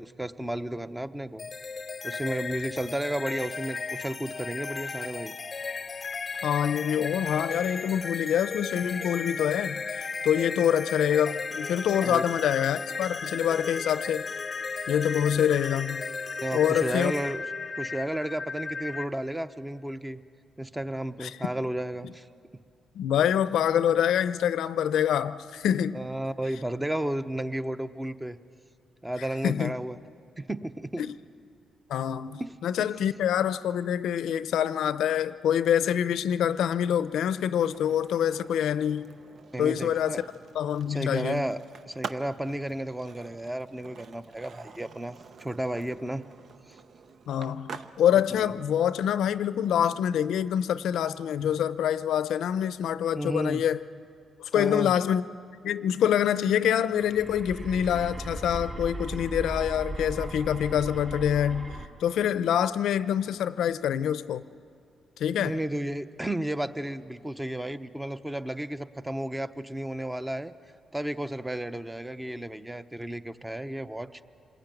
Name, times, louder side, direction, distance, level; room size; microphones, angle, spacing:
voice 1, 0.0-1.5 2.0-5.3 12.0-12.2 15.3-15.4 16.4-17.4 17.8-20.2 20.6-22.3 25.0-25.1 25.9-28.4 29.0-30.0 30.4-31.0 32.4-32.9 39.5-40.2 40.9-41.6 41.9-46.3 46.7-46.8 48.3-48.5 53.1-53.6 54.5-54.9 65.3-70.5 70.9-74.2, right 1 dB, 10° right, 0.8 m, -33 dB
sound 1, 1.4-19.1, left 4 dB, 30° left, 0.7 m, -35 dB
voice 2, 6.4-14.3 14.9-16.0 16.5-17.1 21.2-21.3 23.0-26.0 29.4-29.7 31.0-31.1 31.9-39.1 39.6-40.2 40.5-41.5 47.3-53.8 54.4-55.2 55.6-61.7 62.0-64.4 65.2-65.6, left 9 dB, 85° left, 0.6 m, -26 dB
Skateboard, 36.8-52.6, right 6 dB, 60° right, 0.7 m, -48 dB
sound 2, 56.9-61.9, right 2 dB, 35° right, 2.9 m, -37 dB
27.0 x 21.0 x 9.2 m
cardioid pair, 105°, 0 cm